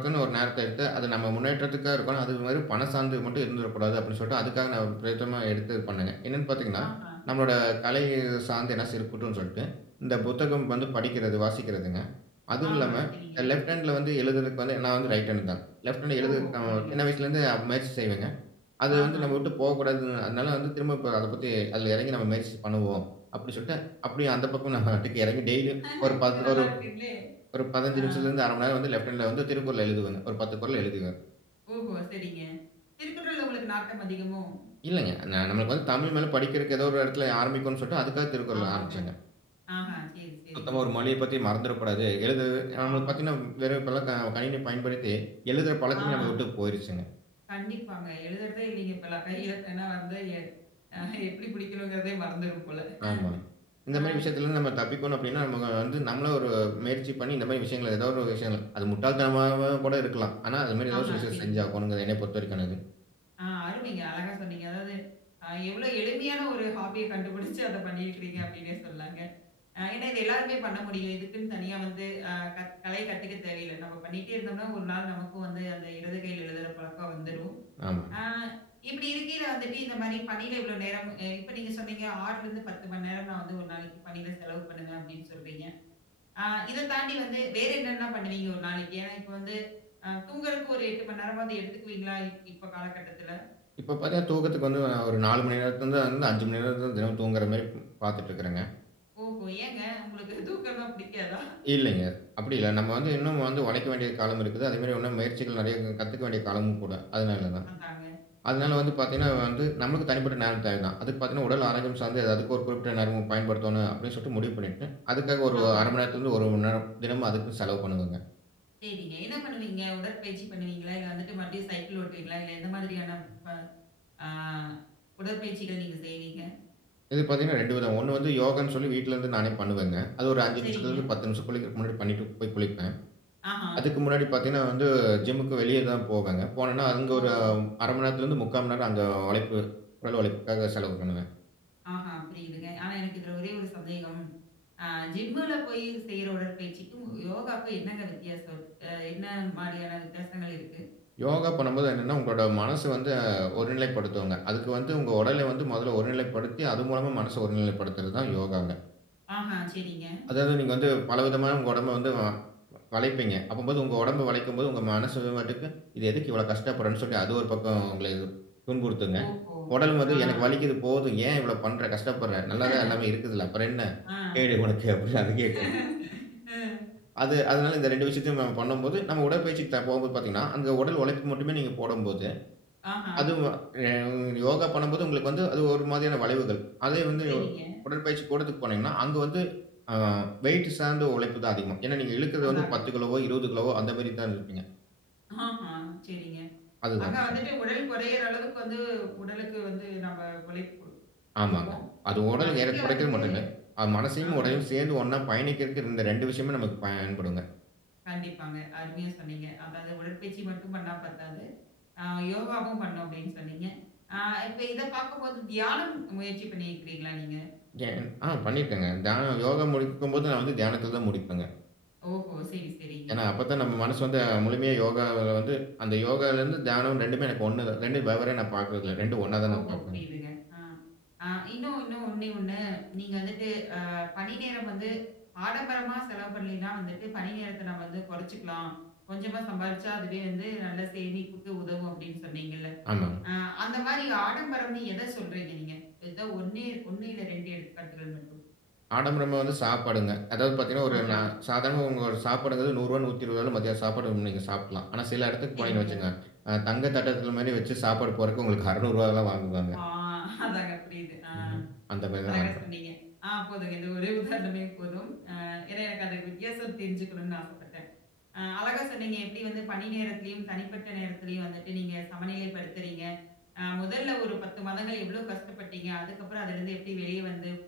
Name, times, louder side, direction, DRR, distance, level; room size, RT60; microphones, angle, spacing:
voice 1, 0.0-6.9 7.3-9.7 10.0-12.1 12.5-13.1 13.4-18.3 18.8-23.0 23.3-26.7 27.5-31.1 34.8-39.1 40.5-47.1 53.0-53.4 53.9-62.8 77.8-78.1 93.9-98.7 101.6-107.7 108.4-118.2 127.1-133.0 133.8-139.7 140.0-141.3 151.2-158.8 160.3-162.4 162.9-168.3 168.7-169.3 169.7-173.9 174.3-175.7 177.2-182.4 183.2-187.5 187.8-189.5 189.9-194.6 196.8-197.1 201.4-201.7 202.0-203.5 203.8-207.4 217.7-221.5 223.1-230.0 242.9-243.2 248.9-256.1 256.5-259.8 261.3-262.5, right 2 dB, 20° right, 5 dB, 0.4 m, -28 dB
voice 2, 6.8-7.2 12.6-13.5 16.2-17.0 18.9-19.4 25.8-27.3 27.9-28.3 31.7-32.6 33.0-34.7 38.5-39.0 39.7-40.8 42.8-43.3 45.9-46.4 47.5-50.5 50.9-53.2 53.9-54.2 60.9-61.7 63.4-65.0 65.4-69.3 69.7-77.5 78.1-78.5 78.8-85.7 86.3-89.7 90.0-93.4 99.2-101.6 107.7-108.2 108.5-109.4 115.5-115.9 118.8-123.7 124.2-124.8 125.2-126.6 130.6-131.1 133.4-133.9 137.1-137.5 141.8-144.3 144.8-150.8 159.3-160.3 169.1-169.7 170.1-170.5 172.5-172.9 174.0-174.4 175.4-176.9 182.8-183.3 187.2-187.8 192.4-192.8 195.3-196.5 197.0-200.9 201.4-201.8 202.4-203.5 204.2-204.6 208.0-211.5 212.0-213.7 214.1-217.5 222.0-223.2 229.5-230.8 231.2-235.0 235.3-238.7 239.1-242.7 243.2-248.4 250.9-251.3 255.6-256.0 259.7-261.6 262.3-262.9 263.2-267.4 267.7-267.8 268.3-273.2 273.5-277.5, left 1 dB, 85° left, 0 dB, 1.3 m, -35 dB
5.8 x 2.4 x 3.3 m, 0.66 s
head